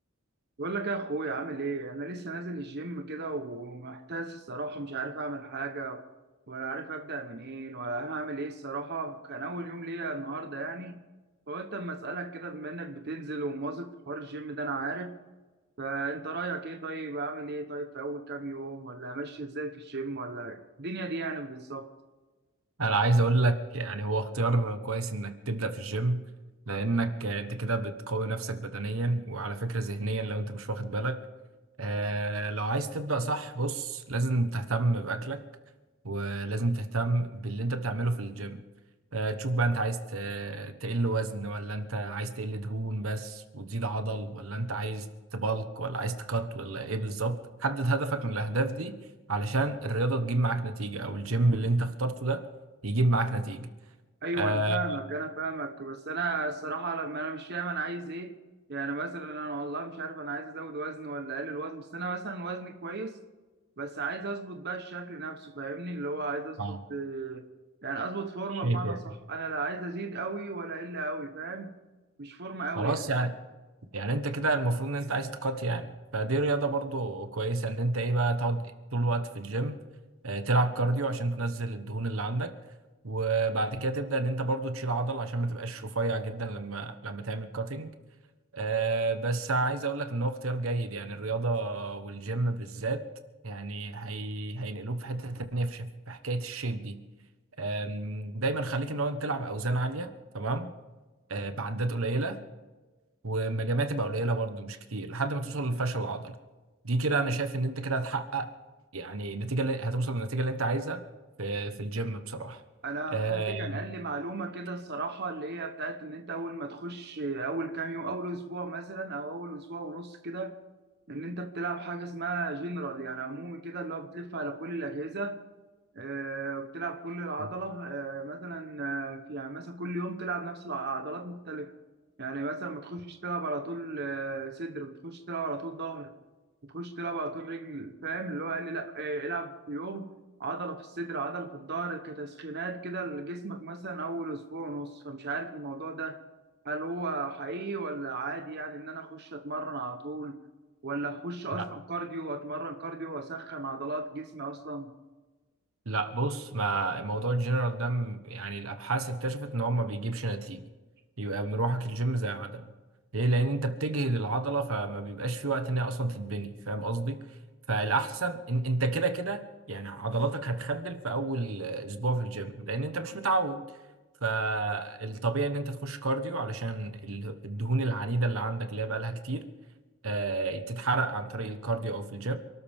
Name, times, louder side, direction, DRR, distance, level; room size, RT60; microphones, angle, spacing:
voice 1, 0.6-6.1 6.5-11.0 11.5-15.1 15.8-21.9 54.2-58.4 58.7-63.2 63.8-67.4 67.8-71.8 72.2-73.0 112.8-120.6 121.1-125.4 125.9-131.7 132.2-136.1 136.6-140.1 140.4-146.2 146.6-150.4 150.8-154.9, right 3 dB, 50° right, 6 dB, 1.1 m, -35 dB
voice 2, 22.8-26.2 26.7-31.2 31.8-35.4 36.0-38.6 39.1-45.1 45.3-49.0 49.3-52.4 52.8-53.7 54.3-55.0 66.6-66.8 68.6-69.0 72.8-73.3 73.9-78.6 78.9-79.8 80.2-82.5 83.0-87.9 88.5-93.0 93.4-97.0 97.6-100.7 101.3-102.4 103.2-106.3 106.8-108.5 108.9-111.0 111.4-112.6 113.1-113.8 127.4-127.5 151.5-151.7 155.9-160.6 161.2-162.7 163.1-167.2 167.7-173.6 174.2-179.4 180.0-182.4, right 2 dB, 75° right, 9 dB, 1.2 m, -30 dB
28.0 x 13.0 x 3.6 m, 1.2 s
head